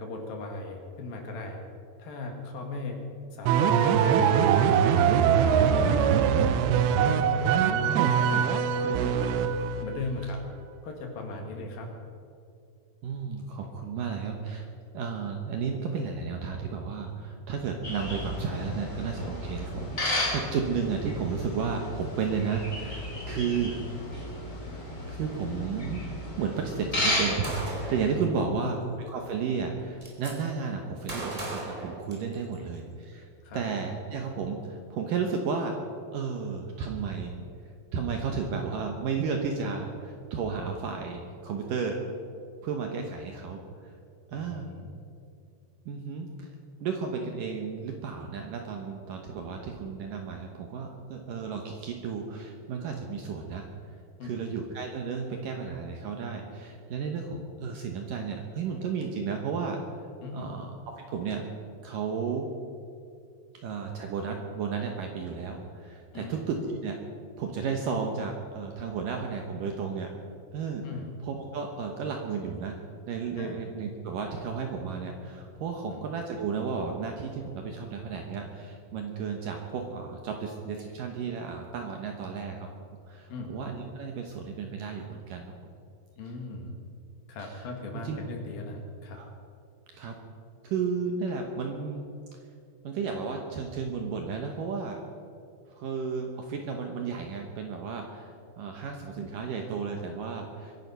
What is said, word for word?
กระวนกระวายขึ้นมาก็ได้ถ้าเขาไม่สามารถเหมือนเดิมครับก็จะประมาณนี้เลยครับอืมขอบคุณมากเลยครับอ่าอันนี้ก็เป็นหลายๆแนวทางที่แบบว่าถ้าเกิดนำไปปรับใช้แล้วเนี่ยก็น่าจะโอเคครับแต่จุดหนึ่งอ่ะที่ผมรู้สึกว่าผมเป็นเลยนะคือคือผมเหมือนปฏิเสธตัวเองแต่อย่างที่คุณบอกว่าผมมีความเฟรนลี่อ่ะหน้าหน้างานอ่ะผมเฟรนลี่ผมคุยเล่นได้หมดเลยแต่เนี่ยครับผมผมแค่รู้สึกว่าเออทำไมทำไมเขาถึงแบบว่าไม่เลือกที่จะโทรหาฝ่ายคอมพิวเตอร์เพื่อมาแก้ไขให้เขาอ่าอือฮึด้วยความเป็นกันเองหรือเปล่านะณตอนตอนที่แบบว่าที่คุณแนะนำมาผมก็เออเออลองคิดคิดดูมันก็อาจจะมีส่วนนะคือเราอยู่ใกล้เรื่องไปแก้ปัญหาให้เขาได้และในเรื่องของเออสินน้ำใจเนี่ยเฮ้ยมันก็มีจริงนะเพราะว่าออฟฟิศผมเนี่ยเขาใช้โบนัสโบนัสเนี่ยปลายปีอยู่แล้วแต่ทุกตึกเนี่ยผมจะได้ซองจากทางหัวหน้าแผนกผมโดยตรงเนี่ยเออผมก็เออก็หลักหมื่นอยู่นะในในในแบบว่าที่เขาให้ผมมาเนี่ยเพราะว่าผมก็น่าจะรู้นะว่าหน้าที่ที่ผมรับผิดชอบในแผนกเนี้ยมันเกินจากพวก job description ที่ได้ตั้งไว้ในตอนแรกครับผมว่าอันนี้ก็น่าจะเป็นส่วนที่เป็นไปได้อยู่เหมือนกันอืมครับก็ถือว่าเป็นเรื่องดีนะครับครับคือนี่แหละมันมันก็อยากแบบว่าเชิงเชิงบ่นๆนะนะเพราะว่าคือออฟฟิศเรามันมันใหญ่ไงเป็นแบบว่าห้างสรรพสินค้าใหญ่โตเลยแต่ว่า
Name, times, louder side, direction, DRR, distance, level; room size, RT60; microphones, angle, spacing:
voice 1, 0.0-1.6 2.0-3.0 3.3-6.6 7.0-9.4 9.8-10.4 10.8-11.9 28.3-28.8 32.5-32.7 33.4-33.6 44.3-44.9 54.2-54.4 60.2-60.5 66.1-66.4 70.8-71.1 73.4-73.6 75.8-76.0 83.3-83.6 86.2-86.7 87.3-89.2, left 2 dB, 60° left, 2 dB, 3.4 m, -38 dB
sound 1, 3.5-9.9, right 8 dB, 85° right, 3.0 m, -23 dB
voice 2, 5.5-6.0 7.6-8.2 13.0-14.7 14.9-23.8 25.1-26.0 26.4-28.8 29.1-33.3 33.5-35.8 36.1-37.4 37.9-42.0 42.6-43.9 44.3-44.7 45.9-46.5 46.8-53.7 54.2-59.8 60.3-60.7 61.0-61.4 61.8-62.5 63.6-67.0 67.4-70.1 70.5-70.9 71.2-72.8 73.1-82.7 83.1-85.5 87.4-87.6 87.9-88.2 89.2-89.3 90.0-90.1 90.6-92.1 92.8-95.0 95.7-100.8, right 5 dB, 70° right, 2 dB, 2.3 m, -33 dB
sound 2, 17.8-28.1, left 1 dB, 20° left, 3.8 m, -34 dB
Gunshot gunfire, 27.4-28.1 29.2-29.3 29.6-30.3 31.1-32.6, right 1 dB, 10° right, 2.5 m, -37 dB
24.0 x 10.5 x 5.5 m, 2.4 s
omnidirectional pair, 5.0 m